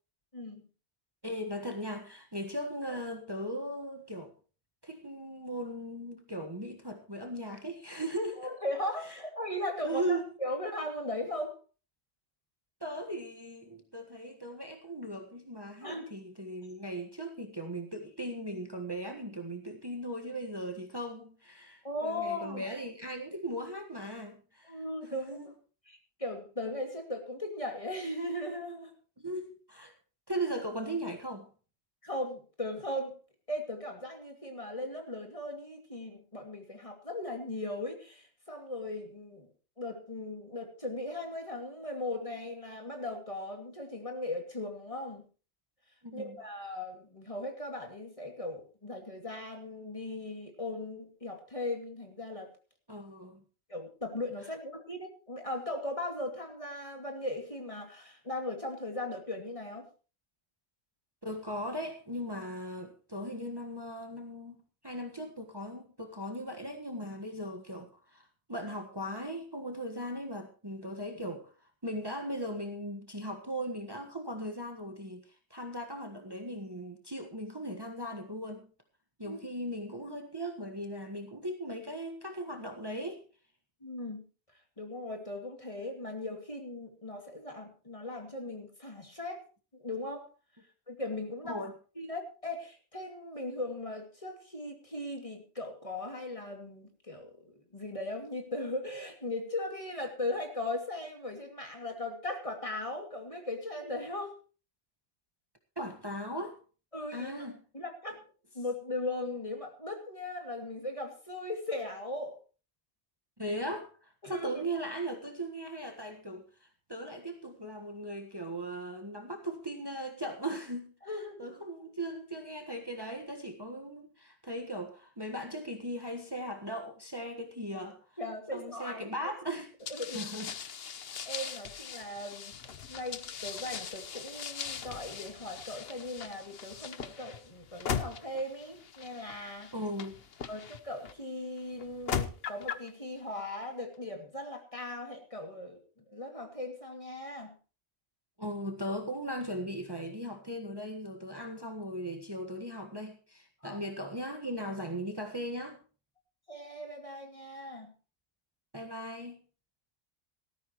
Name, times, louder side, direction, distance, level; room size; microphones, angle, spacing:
voice 1, 0.3-0.6 8.4-11.6 15.8-16.1 21.8-22.7 24.6-25.4 25.9-28.9 32.0-33.2 33.5-39.5 39.8-45.2 46.1-52.5 53.7-59.9 79.2-79.4 83.8-84.2 84.8-89.4 89.7-90.3 90.9-91.6 92.0-104.3 106.9-107.3 107.7-108.2 108.5-112.3 114.2-114.6 121.1-121.6 128.2-129.1 129.9-130.2 131.2-132.5 132.9-139.7 140.5-145.8 146.1-147.6 153.6-153.8 156.5-157.9, left 1 dB, 30° left, 2.6 m, -38 dB
voice 2, 1.2-4.3 4.8-8.5 9.1-9.2 9.8-10.3 12.8-24.8 25.1-25.5 29.2-29.9 30.3-31.5 46.0-46.4 52.9-53.4 61.2-64.6 64.8-71.5 71.8-78.7 79.2-83.2 91.4-91.7 105.8-106.6 107.1-107.6 113.4-120.9 121.4-128.0 128.5-129.7 130.1-130.5 139.7-140.2 148.4-155.8 158.7-159.4, equal, 20° right, 1.5 m, -38 dB
Getting out of the car, 129.9-141.1 141.8-142.9, left 7 dB, 65° left, 1.1 m, -39 dB
18.0 x 14.0 x 3.0 m
omnidirectional pair, 1.1 m